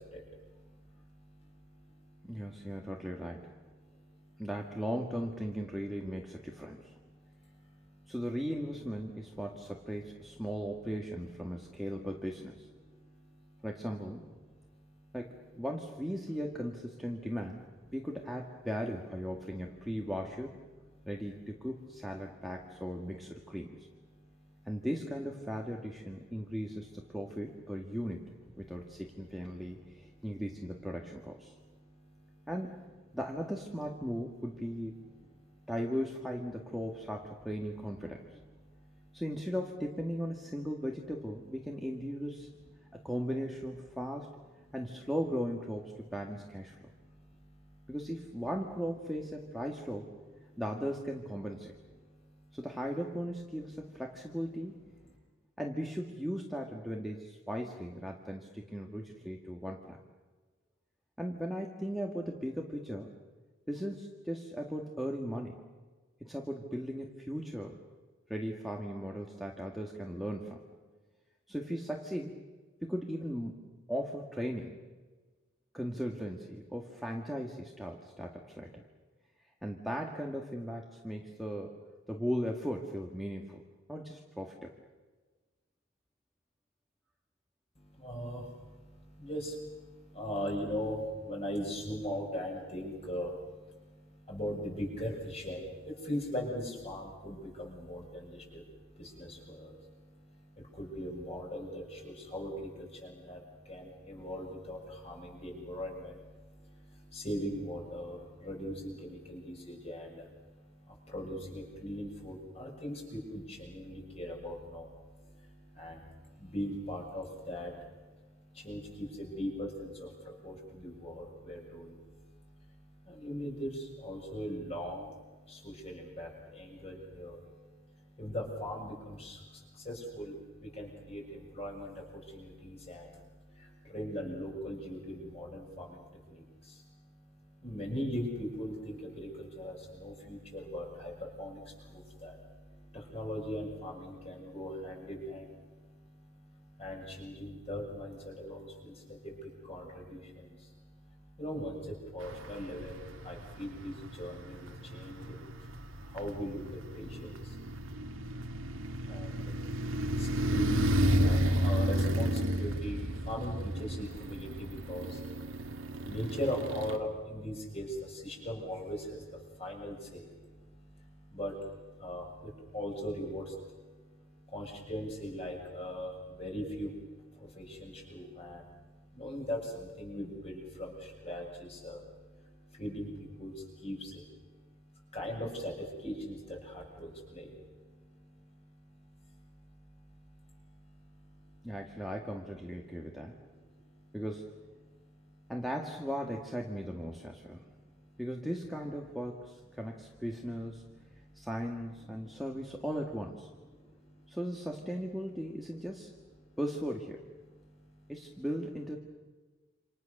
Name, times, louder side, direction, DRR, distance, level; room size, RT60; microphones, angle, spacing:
voice 1, 0.0-2.9 3.8-4.4 7.1-8.2 12.8-13.7 14.5-15.2 21.0-21.1 24.1-24.7 29.9-30.3 31.5-32.5 35.4-35.7 38.6-39.2 42.8-43.1 46.8-48.0 50.5-50.6 52.0-52.6 87.8-191.8 192.9-194.2 194.8-195.5 197.7-198.2 201.1-201.5 203.7-204.4 206.4-206.6 207.6-208.1, equal, 30° left, 0 dB, 6.9 m, -41 dB
voice 2, 2.3-3.5 4.4-6.9 8.1-12.7 13.6-14.2 15.1-17.6 17.9-20.6 21.0-23.9 24.7-28.3 28.6-31.5 32.5-32.8 33.1-34.9 35.7-38.3 39.1-42.5 42.9-44.3 44.7-46.8 47.9-50.1 50.6-51.7 52.5-54.8 55.6-60.0 61.2-63.1 63.7-65.6 66.2-67.8 68.3-70.6 71.5-72.4 72.8-73.6 73.9-74.8 75.7-78.8 79.6-81.8 82.1-83.6 83.9-84.7 191.6-193.4 194.1-194.5 195.5-197.7 198.2-200.8 201.4-203.5 204.3-206.1 206.6-207.2 208.1-209.0, equal, ahead, -1 dB, 2.0 m, -37 dB
a walk to get food, 152.2-167.0, equal, 85° right, 2.4 m, -32 dB
28.5 x 27.5 x 6.8 m, 1.3 s
head